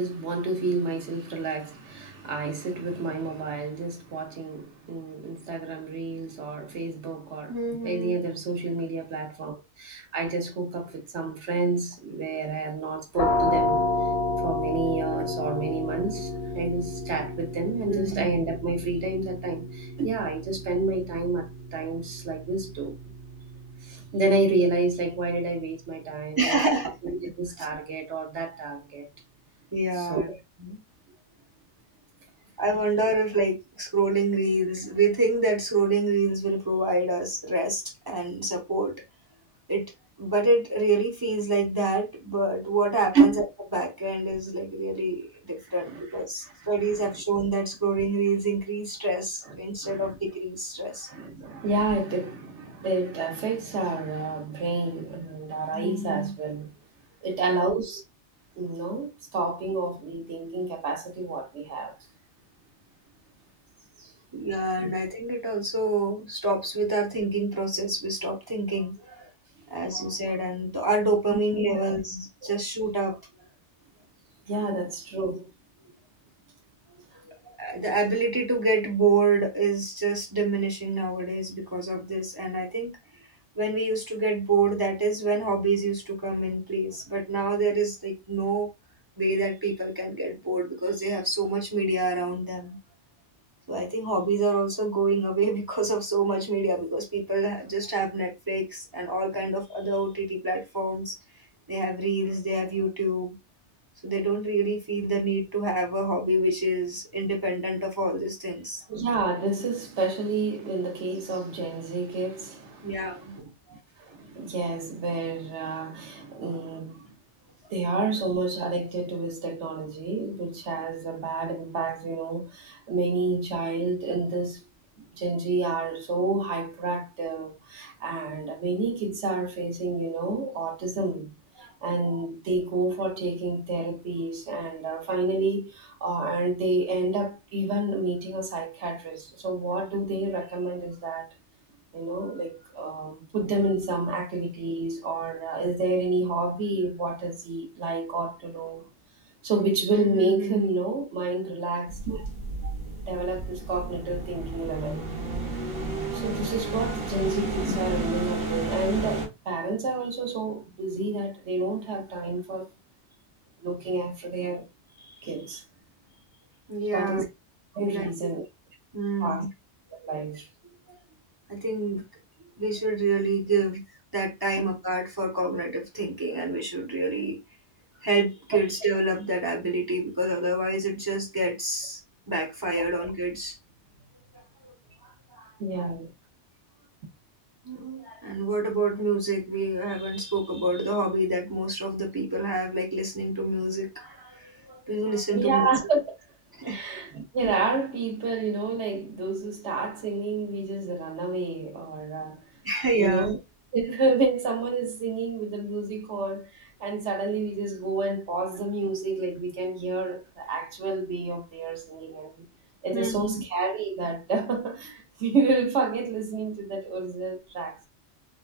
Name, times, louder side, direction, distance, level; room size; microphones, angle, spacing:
voice 1, 0.0-7.5 7.8-13.8 14.4-22.9 23.8-26.7 27.0-29.1 29.9-30.4 43.1-43.4 45.9-46.0 46.8-47.1 49.8-50.1 51.0-56.7 57.2-58.0 58.6-62.0 64.0-64.1 64.8-64.9 71.3-71.4 71.7-72.0 72.4-72.6 74.5-75.5 108.9-113.3 114.1-117.0 117.7-124.6 125.1-131.3 131.8-141.3 141.9-148.8 149.4-152.3 152.6-152.7 153.1-155.1 156.1-162.6 163.6-164.7 165.2-165.6 166.9-167.2 167.7-168.4 169.2-169.5 170.0-170.5 185.6-186.1 195.3-196.1 196.6-202.4 202.9-203.4 203.7-212.5 212.8-217.9, right 3 dB, 80° right, 1.2 m, -29 dB
voice 2, 7.5-8.2 17.8-18.3 26.4-26.9 29.7-30.3 30.6-30.8 32.6-38.9 39.7-39.9 40.2-43.4 43.7-51.1 55.7-56.3 64.3-69.3 69.7-73.2 74.6-74.8 77.3-82.9 83.5-88.7 89.2-92.8 93.7-101.1 101.7-103.4 104.0-108.9 112.8-113.3 113.7-113.8 116.3-116.6 131.6-131.7 149.9-150.7 166.7-167.2 167.9-168.1 168.9-169.5 171.5-172.0 172.6-173.8 174.1-177.4 178.0-182.0 182.3-183.6 184.3-184.7 185.0-185.5 187.6-195.7 196.6-196.8 202.6-203.3 212.9-213.4, right 2 dB, 20° right, 0.8 m, -27 dB
sound 1, 13.1-24.7, left 2 dB, 75° left, 1.0 m, -31 dB
sound 2, 151.9-159.3, right 2 dB, 55° right, 1.3 m, -32 dB
4.2 x 2.2 x 2.3 m
omnidirectional pair, 1.2 m